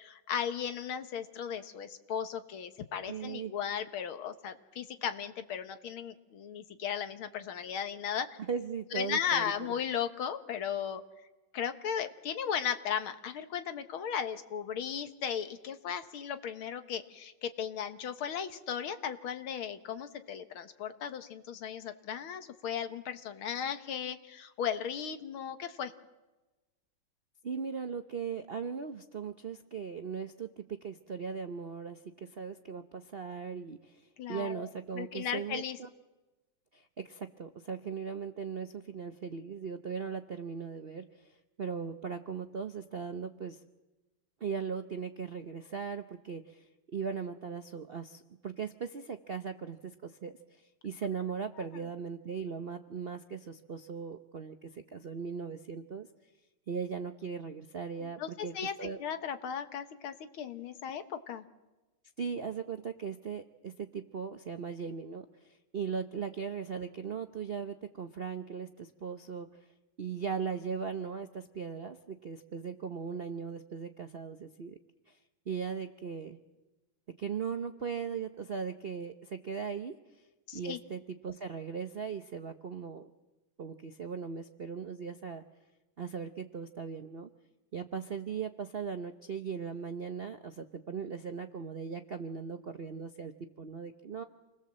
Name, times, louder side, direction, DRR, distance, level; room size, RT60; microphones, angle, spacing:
voice 1, 0.0-8.3 8.9-11.0 11.5-25.9 34.2-34.7 35.0-35.8 58.0-61.4 80.5-80.8, left 8 dB, 80° left, 10 dB, 2.2 m, -36 dB
voice 2, 3.1-3.5 8.4-9.7 27.4-35.9 36.7-43.6 44.4-56.1 56.7-59.0 62.2-69.5 70.0-74.8 75.1-75.2 75.5-76.4 77.2-79.9 80.5-83.1 83.6-85.4 86.0-87.3 87.7-94.2, right 6 dB, 60° right, 8 dB, 0.6 m, -38 dB
28.0 x 20.0 x 7.6 m, 1.1 s
omnidirectional pair, 2.3 m